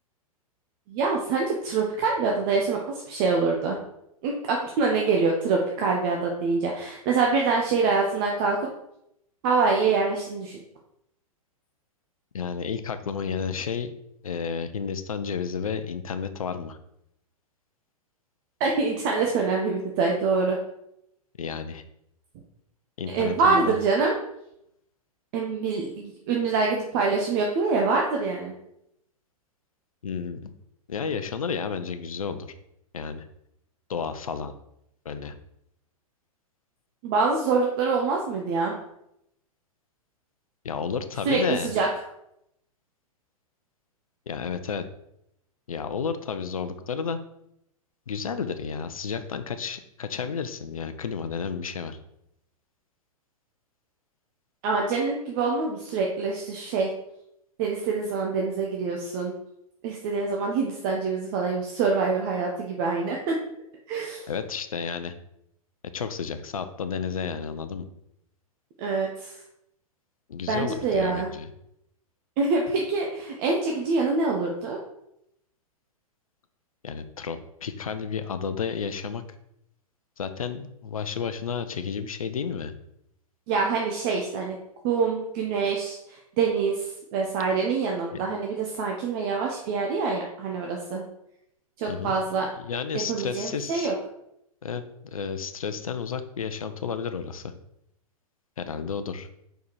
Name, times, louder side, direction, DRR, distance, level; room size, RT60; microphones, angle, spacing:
voice 1, 0.9-3.8 4.2-8.7 9.4-10.6 18.6-20.6 23.1-24.1 25.3-28.5 37.0-38.7 41.2-41.9 54.6-56.9 57.6-59.3 59.8-63.4 63.9-64.3 68.8-69.3 70.5-71.3 72.4-74.8 83.5-84.6 84.8-91.0 91.8-92.5 93.1-93.9, right 4 dB, 35° right, 0 dB, 0.9 m, -25 dB
voice 2, 12.3-13.9 14.2-16.8 21.4-21.8 23.0-23.8 30.0-30.5 30.9-32.5 32.9-33.2 33.9-34.5 35.0-35.3 40.6-41.7 44.3-44.9 45.7-47.2 48.1-52.0 64.3-65.1 65.9-67.8 70.3-71.5 76.8-79.2 80.2-82.7 88.1-88.2 91.9-92.2 92.6-93.9 94.6-97.5 98.6-99.3, left 6 dB, 70° left, 10 dB, 0.6 m, -31 dB
5.1 x 4.7 x 4.6 m, 0.79 s
figure-of-eight pair, 105°, 19 cm